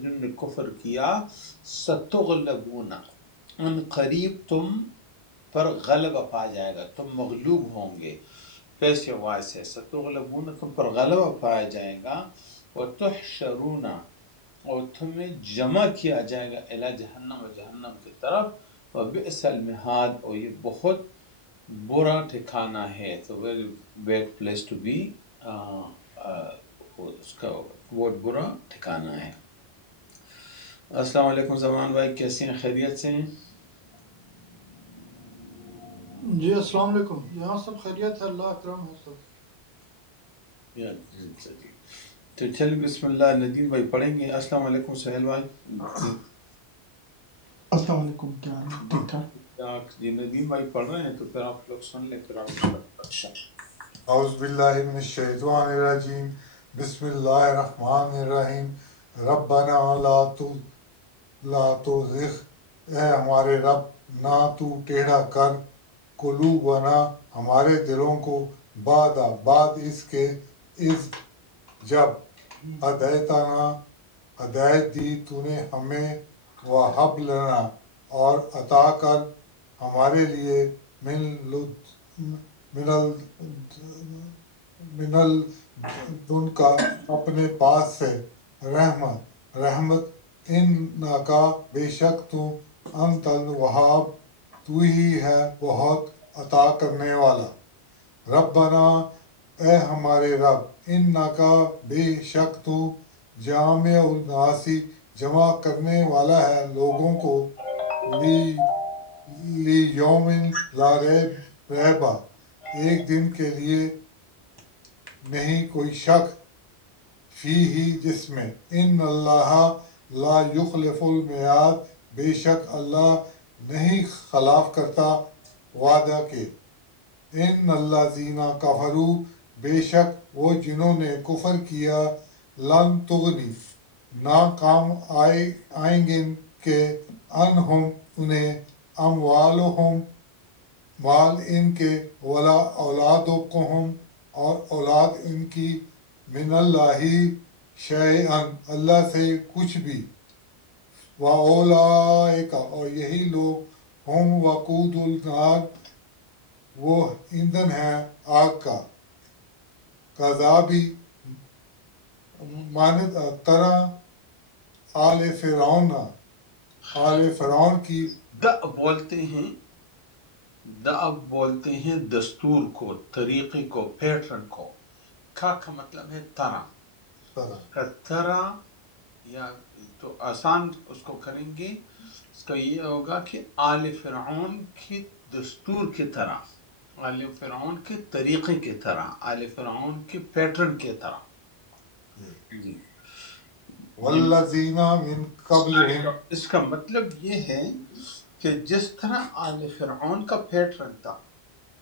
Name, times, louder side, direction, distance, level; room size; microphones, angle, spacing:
voice 1, 0.0-3.0 3.6-4.9 5.5-14.0 14.6-18.5 18.9-21.0 21.7-25.1 25.4-25.9 26.2-26.6 27.0-28.5 28.8-29.3 30.3-33.5 34.7-36.3 40.8-46.2 48.8-49.0 49.6-52.5 53.1-53.3 106.0-106.1 106.9-107.0 107.6-109.6 111.8-112.0 112.6-113.0 166.8-167.2 168.0-169.5 170.6-174.7 175.4-176.6 177.7-178.6 179.2-185.0 185.3-186.5 186.9-191.2 192.5-193.4 194.0-194.3 195.5-201.1, left 3 dB, 35° left, 0.6 m, -27 dB
voice 2, 36.2-39.1, right 2 dB, 70° right, 0.9 m, -27 dB
voice 3, 45.8-46.1 48.7-49.0 54.1-56.3 56.7-58.7 59.1-60.6 61.4-62.4 62.9-63.8 64.1-65.6 66.2-68.4 68.7-70.3 70.8-71.0 71.8-72.1 72.8-73.8 74.4-76.2 76.6-77.7 78.1-79.3 79.8-80.7 81.0-81.7 82.2-82.4 82.7-84.3 84.8-85.5 85.8-86.8 87.3-88.2 88.6-89.2 89.5-90.0 90.5-92.5 92.9-94.1 94.7-96.0 96.3-97.5 98.3-99.1 99.6-102.9 103.4-104.8 105.1-107.4 108.1-108.6 109.3-111.4 111.7-112.2 112.7-113.9 115.2-116.3 117.4-119.8 120.1-121.8 122.1-123.2 123.6-125.2 125.7-126.5 127.3-129.2 129.6-132.1 132.6-133.6 134.1-136.4 136.6-137.0 137.3-138.6 138.9-140.0 141.0-144.0 144.3-145.8 146.3-147.3 147.8-150.0 151.2-153.6 154.1-155.7 156.8-158.8 160.2-160.9 161.2-161.4 162.4-163.9 164.9-166.1 166.9-168.1 177.4-177.6 192.2-192.3 194.0-196.1, left 4 dB, 60° left, 1.2 m, -21 dB
voice 4, 47.7-49.3 52.5-53.4 66.4-66.5 70.9-71.0 72.5-72.9 76.6-76.7 85.8-86.1 86.8-87.2 92.8-92.9 110.5-110.6 146.4-146.5 199.2-199.3, right 2 dB, 40° right, 0.3 m, -29 dB
3.0 x 2.6 x 3.2 m
omnidirectional pair, 1.1 m